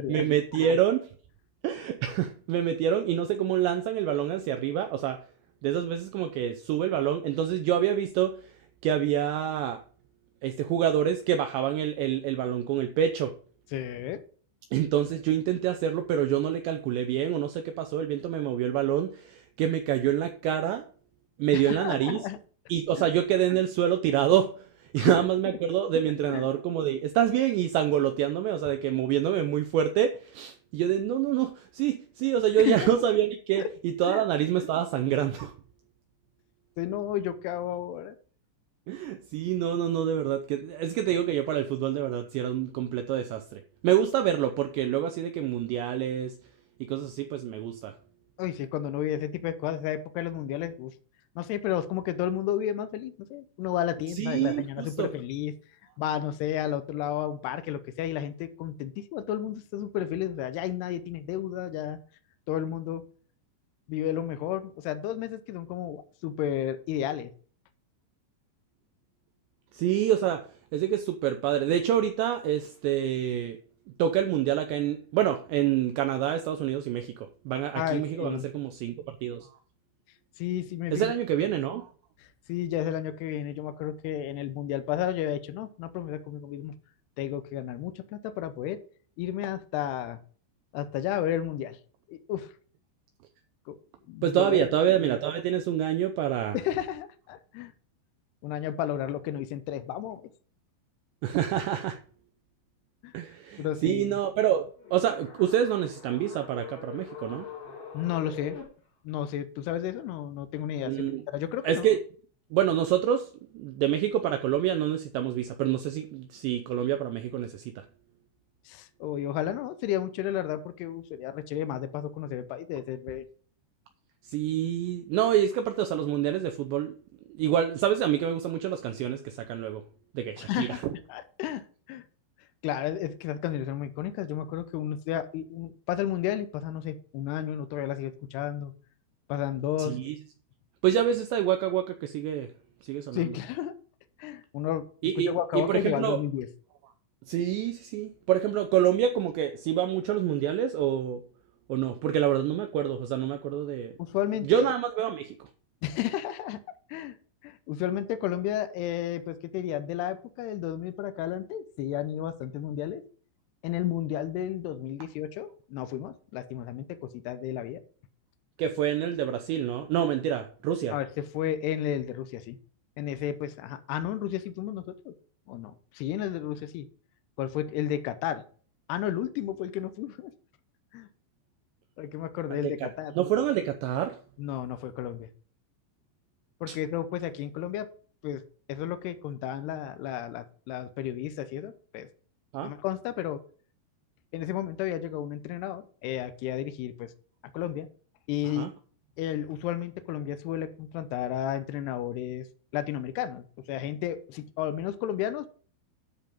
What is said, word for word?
Me metieron, me metieron y no sé cómo lanzan el balón hacia arriba, o sea, de esas veces como que sube el balón. Entonces yo había visto que había este, jugadores que bajaban el, el, el balón con el pecho. Sí. Entonces yo intenté hacerlo, pero yo no le calculé bien o no sé qué pasó. El viento me movió el balón, que me cayó en la cara, me dio en la nariz y, o sea, yo quedé en el suelo tirado. Y nada más me acuerdo de mi entrenador como de, ¿estás bien? Y zangoloteándome, o sea, de que moviéndome muy fuerte. Y yo de, no, no, no, sí, sí, o sea, yo ya no sabía ni qué. Y toda la nariz me estaba sangrando. Sí, no, ¿yo qué hago ahora? Sí, no, no, no, de verdad. Que, es que te digo que yo para el fútbol de verdad sí era un completo desastre. Me gusta verlo porque luego así de que mundiales y cosas así, pues me gusta. Uy, sí, cuando uno vive ese tipo de cosas, esa época de los mundiales, uff. No sé, pero es como que todo el mundo vive más feliz, no sé. Uno va a la tienda sí, y la señora súper feliz, va, no sé, al otro lado a un parque, lo que sea, y la gente contentísima, todo el mundo está súper feliz, o sea, ya nadie tiene deuda, ya todo el mundo vive lo mejor, o sea, dos meses que son como súper ideales. Sí, o sea, es de que es súper padre. De hecho, ahorita, este, toca el mundial acá en, bueno, en Canadá, Estados Unidos y México. Van a, aquí Ay, en México sí. van a ser como cinco partidos. Sí, sí. Me es vi. el año que viene, ¿no? Sí, ya es el año que viene. Yo me acuerdo que en el mundial pasado yo había hecho, no, una promesa conmigo mismo. Tengo que ganar mucha plata para poder irme hasta, hasta allá a ver el mundial. Y, uf. Pues todavía, todavía, mira, todavía tienes un año para... un año para lograr lo que no hice en tres, vamos. Pero sí. sí, no, pero, o sea, ustedes no necesitan visa para acá, para México, ¿no? No lo sé. No sé, ¿tú sabes de eso? No, no tengo ni idea. Mm, Yo creo que es no. que, bueno, nosotros de México para Colombia no necesitamos visa, pero no sé si, si Colombia para México necesita. Oh, y ojalá no, sería muy chévere la verdad, porque uh, sería re chévere más de paso conocer el país, debe ser re... Sí, no, y es que aparte, o sea, los mundiales de fútbol, igual, ¿sabes? A mí que me gustan mucho las canciones que sacan luego, de que Shakira. Claro, es que esas canciones son muy icónicas. Yo me acuerdo que uno, o sea, uno pasa el mundial y pasa, no sé, un año y uno todavía la sigue escuchando. Pasan dos. Sí. Pues ya ves esta de Waka Waka que sigue, sigue sonando. Sí, claro. Uno y, y, Waka y por ejemplo, sí, sí, sí. Por ejemplo, Colombia como que sí va mucho a los mundiales o, o no, porque la verdad no me acuerdo, o sea, no me acuerdo de... Usualmente... Yo nada más veo a México. Usualmente Colombia, eh, pues, ¿qué te diría? De la época del dos mil para acá adelante, sí han ido bastantes mundiales. En el mundial del dos mil dieciocho no fuimos, lastimosamente, cositas de la vida. Que fue en el de Brasil, ¿no? No, mentira, Rusia. A ver, se fue en el de Rusia, sí. En ese, pues, ajá. Ah, no, en Rusia sí fuimos nosotros, ¿o no? Sí, en el de Rusia sí. ¿Cuál fue? El de Qatar. Ah, no, el último fue el que no fuimos. ¿Por qué me acordé? El de Qatar. ¿No fueron el de Qatar? No, no fue Colombia. Porque eso, pues, aquí en Colombia, pues, eso es lo que contaban la, la, la, las periodistas y eso, pues, ¿Ah? no me consta, pero en ese momento había llegado un entrenador eh, aquí a dirigir, pues, a Colombia. Y el, usualmente Colombia suele contratar a entrenadores latinoamericanos, o sea, gente, si, o al menos colombianos,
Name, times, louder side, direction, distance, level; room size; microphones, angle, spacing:
voice 1, 0.1-1.1 1.6-5.2 5.6-8.5 8.8-9.8 10.4-13.3 14.7-20.9 21.4-22.2 22.7-24.6 24.9-35.5 38.9-46.4 46.8-47.9 54.2-55.1 69.7-70.5 70.7-73.6 74.0-79.5 80.9-81.9 94.2-96.6 101.2-102.0 103.1-107.5 110.9-111.2 111.6-112.0 112.5-117.8 124.2-126.9 127.4-129.8 130.1-130.9 139.8-140.2 140.8-142.5 142.8-143.2 145.0-146.2 147.3-151.2 151.7-153.9 154.5-155.4 168.6-171.0 182.8-182.9 183.2-184.2 186.7-186.8 192.5-192.7 198.6-198.7, right 11 dB, 80° right, 2.6 m, -27 dB
voice 2, 13.7-14.2 21.5-22.4 23.0-23.1 25.0-25.6 26.3-26.5 32.6-32.9 33.6-33.7 34.1-34.2 36.8-38.2 48.4-50.9 51.4-55.5 56.0-62.0 62.5-63.0 63.9-67.3 77.8-78.5 80.4-81.5 82.2-86.7 87.2-88.8 89.2-90.2 90.7-91.8 92.1-92.5 93.7-93.8 94.1-94.7 96.5-97.7 98.4-100.2 103.0-103.1 103.6-104.2 107.9-108.6 109.0-111.9 118.7-123.2 130.4-130.8 131.1-132.0 132.6-138.7 139.3-140.0 143.1-143.7 144.2-144.9 145.3-146.5 154.0-154.7 155.8-156.6 156.9-157.2 157.4-163.0 163.6-167.8 170.9-172.6 173.0-175.1 175.5-176.9 177.4-178.4 178.9-180.3 180.9-181.1 182.0-183.1 184.4-185.3 186.6-187.9 188.2-188.4 188.7-192.1 192.6-193.4 194.3-197.1 197.5-197.9 198.3-198.7 199.2-202.5 202.7-205.5, left 11 dB, 85° left, 2.4 m, -32 dB
sound 1, 104.8-108.6, left 7 dB, 50° left, 3.9 m, -44 dB
10.0 x 5.1 x 5.2 m
omnidirectional pair, 5.8 m